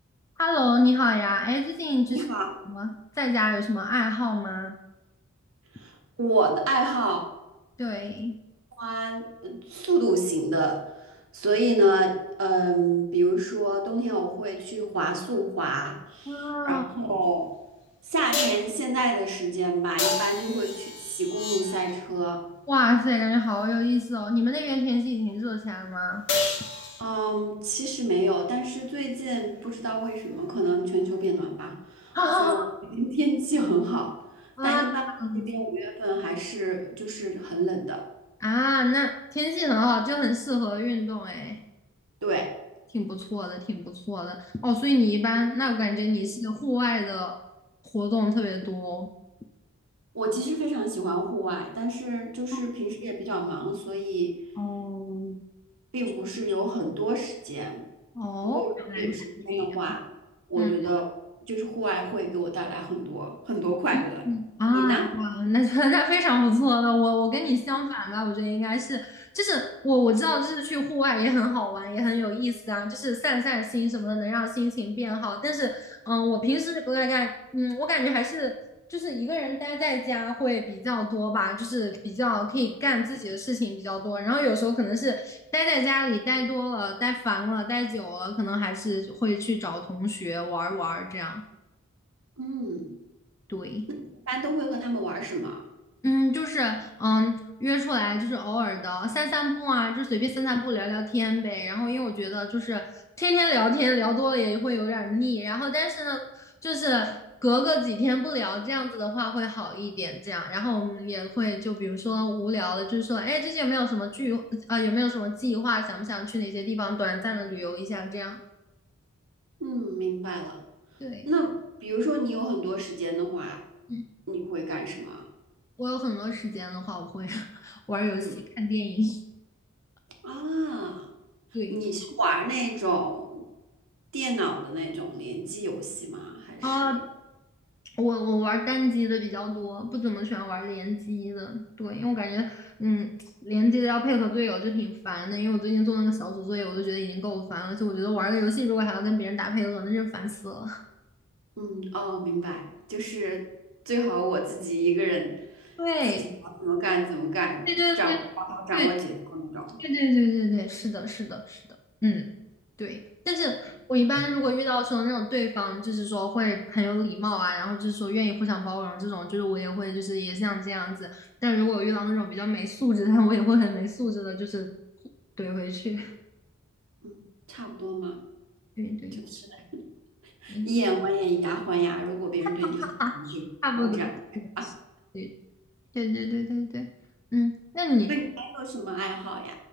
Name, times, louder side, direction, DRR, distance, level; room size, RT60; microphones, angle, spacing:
voice 1, 0.4-2.2 2.7-4.8 7.8-8.4 16.3-16.8 22.7-26.3 32.1-32.7 34.6-34.9 35.2-35.5 38.4-41.6 42.9-44.4 44.6-47.4 47.9-49.1 52.5-52.6 54.6-55.4 58.1-58.6 58.9-59.1 59.5-59.7 60.6-60.7 63.9-78.5 78.9-91.4 93.5-93.9 96.0-118.4 121.0-121.3 123.9-124.1 125.8-129.2 131.5-131.8 136.6-137.1 138.0-150.8 155.8-156.2 157.7-158.2 158.7-158.9 159.8-161.6 162.0-162.4 162.8-174.7 175.4-176.1 178.8-179.2 180.5-180.7 182.8-183.3 183.6-184.1 184.4-184.7 185.1-185.3 185.9-186.9 187.3-188.1, left 2 dB, 15° left, 5 dB, 0.4 m, -27 dB
voice 2, 2.1-2.5 5.7-7.2 8.8-17.5 18.1-22.4 27.0-32.6 33.0-35.0 35.3-38.0 42.2-42.5 50.1-54.4 55.9-57.8 58.4-58.7 58.9-60.1 60.5-61.1 61.4-64.2 64.7-65.1 92.4-93.0 94.3-95.6 119.6-120.6 121.3-121.5 121.8-123.6 124.3-125.2 128.2-128.3 130.2-131.1 131.7-133.4 134.1-137.0 151.6-153.4 153.9-155.7 156.0-157.6 157.9-159.8 163.6-163.7 177.0-177.2 177.5-178.2 179.2-179.4 179.7-179.8 180.4-183.4 183.8-184.1 184.6-184.7 188.1-189.5, right 2 dB, 70° right, 3 dB, 1.1 m, -28 dB
sound 1, 17.2-17.3 18.3-18.7 20.0-22.1 26.3-27.4 31.2-31.3, left 4 dB, 55° left, 1.1 m, -30 dB
7.9 x 3.5 x 4.8 m, 1.0 s
head